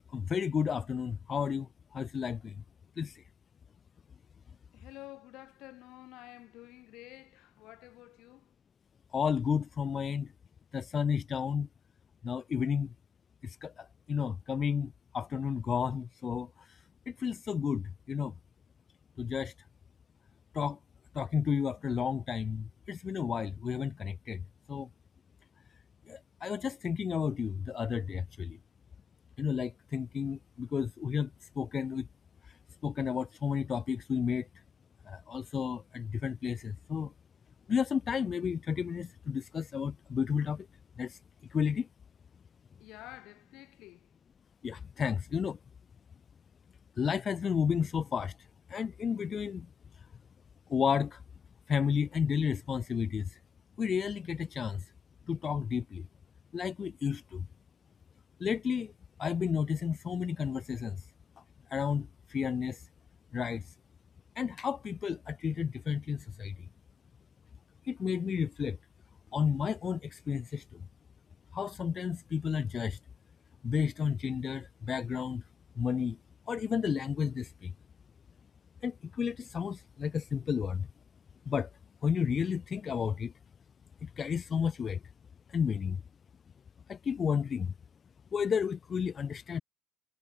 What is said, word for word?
A very good afternoon. How are you? How's your life going? Please say. Hello, good afternoon. I am doing great. What about you? All good from my end. The sun is down. Now evening is co- you know coming. Afternoon gone. So it feels so good. You know to just talk talking to you after a long time. It's been a while. We haven't connected. So I was just thinking about you the other day actually. You know like thinking because we have spoken with spoken about so many topics we met uh, also at different places, so do you have some time, maybe thirty minutes, to discuss about a beautiful topic, that's equality? Yeah, definitely. Yeah, thanks. You know life has been moving so fast, and in between work, family, and daily responsibilities, we rarely get a chance to talk deeply like we used to. Lately, I've been noticing so many conversations around fairness, rights, and how people are treated differently in society. It made me reflect on my own experiences too. How sometimes people are judged based on gender, background, money, or even the language they speak. And equality sounds like a simple word, but when you really think about it, it carries so much weight and meaning. I keep wondering whether we truly understand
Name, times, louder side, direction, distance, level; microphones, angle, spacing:
voice 1, 0.1-2.6 3.0-3.2 9.1-10.3 10.7-11.7 12.2-12.9 13.4-18.3 19.2-19.5 20.5-20.8 21.1-24.4 24.7-24.9 26.1-28.6 29.4-31.3 31.6-32.1 32.4-32.6 32.8-34.5 35.1-37.1 37.7-40.7 41.0-41.2 41.5-41.9 44.6-45.6 47.0-48.4 48.7-49.7 50.7-51.2 51.7-53.4 53.8-54.8 55.3-56.0 56.5-57.5 58.4-58.9 59.2-61.1 61.7-62.9 63.3-63.7 64.4-66.6 67.8-68.8 69.3-70.8 71.5-73.0 73.6-75.4 75.8-76.2 76.5-77.7 78.8-80.9 81.5-81.7 82.0-83.3 84.0-85.0 85.5-86.0 86.9-87.7 88.3-89.6, left 7 dB, 35° left, 0.4 m, -32 dB
voice 2, 4.7-8.6 42.8-44.1, left 18 dB, 70° left, 2.5 m, -50 dB
supercardioid pair, 100°, 0 cm